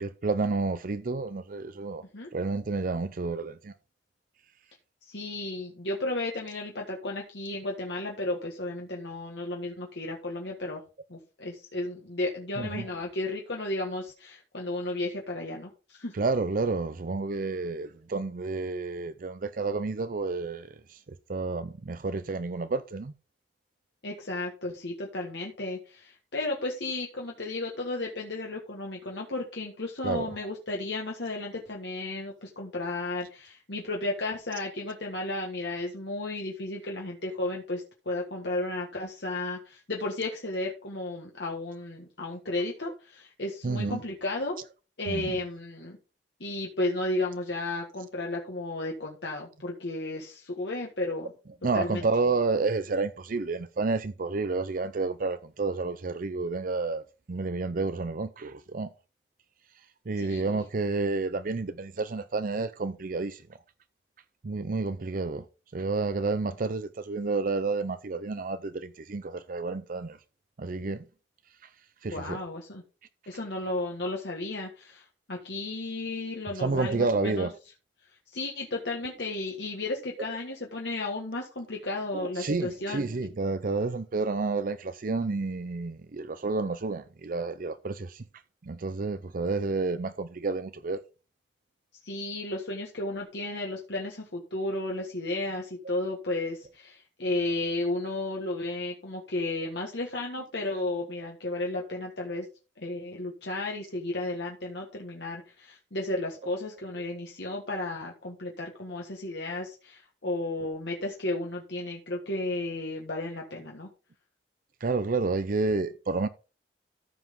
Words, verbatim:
Yo el plátano frito, no sé, eso Ujú. realmente me llama mucho la atención. Sí, yo probé también el patacón aquí en Guatemala, pero pues obviamente no, no es lo mismo que ir a Colombia, pero uf, es, es de- yo me Ujú. imagino, aquí es rico, no digamos cuando uno viaje para allá, ¿no? Claro, claro, supongo que donde, de donde es cada comida, pues está mejor hecha que en ninguna parte, ¿no? Exacto, sí, totalmente. Pero pues sí, como te digo, todo depende de lo económico, ¿no? Porque incluso Claro. me gustaría más adelante también pues comprar mi propia casa. Aquí en Guatemala, mira, es muy difícil que la gente joven pues pueda comprar una casa, de por sí acceder como a un, a un crédito. Es muy Ujú, complicado. ujú. em, y pues no digamos ya comprarla como de contado, porque sube, pero No, al totalmente. contado eh, será imposible. En España es imposible, básicamente, de comprar al contado, salvo que seas rico y tengas medio millón de euros en el banco. Porque, vamos. Y digamos Sí. que también independizarse en España es complicadísimo, muy, muy complicado. Se va cada vez más tarde, se está subiendo la edad de emancipación a más de treinta y cinco, cerca de cuarenta años. Así que, sí, sí, sí. Wow, eso, eso no lo, no lo sabía. Aquí lo Está muy normal, complicada más o la vida. menos. Sí, totalmente. Y, y vieras que cada año se pone aún más complicado la Sí, sí, situación. sí, cada, cada vez empeora más la inflación y, y los sueldos no suben y, la- y los precios sí. Entonces, pues cada vez es más complicado y mucho peor. Sí, los sueños que uno tiene, los planes a futuro, las ideas y todo, pues eh, uno lo ve como que más lejano, pero mira, que vale la pena tal vez eh, luchar y seguir adelante, ¿no? Terminar de hacer las cosas que uno ya inició para completar como esas ideas o metas que uno tiene. Creo que valen la pena, ¿no? Claro, claro, hay que, por lo menos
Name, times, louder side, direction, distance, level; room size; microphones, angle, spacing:
voice 1, 0.0-2.0 2.3-3.7 12.6-12.9 16.1-21.0 21.3-23.1 30.0-30.3 43.6-44.0 45.1-45.4 51.6-58.9 60.1-63.4 64.4-65.4 65.7-70.2 70.6-71.0 72.0-72.4 76.6-77.6 82.1-88.2 88.6-91.0 114.8-116.3, right 3 dB, 50° right, 0.5 m, -30 dB
voice 2, 5.1-10.8 11.1-16.1 24.0-44.6 45.0-46.0 46.4-51.3 51.7-52.1 60.2-60.6 72.1-72.8 73.3-77.5 78.3-83.1 92.0-102.5 102.8-113.9, left 2 dB, 70° left, 1.6 m, -33 dB
14.0 x 5.7 x 3.8 m
head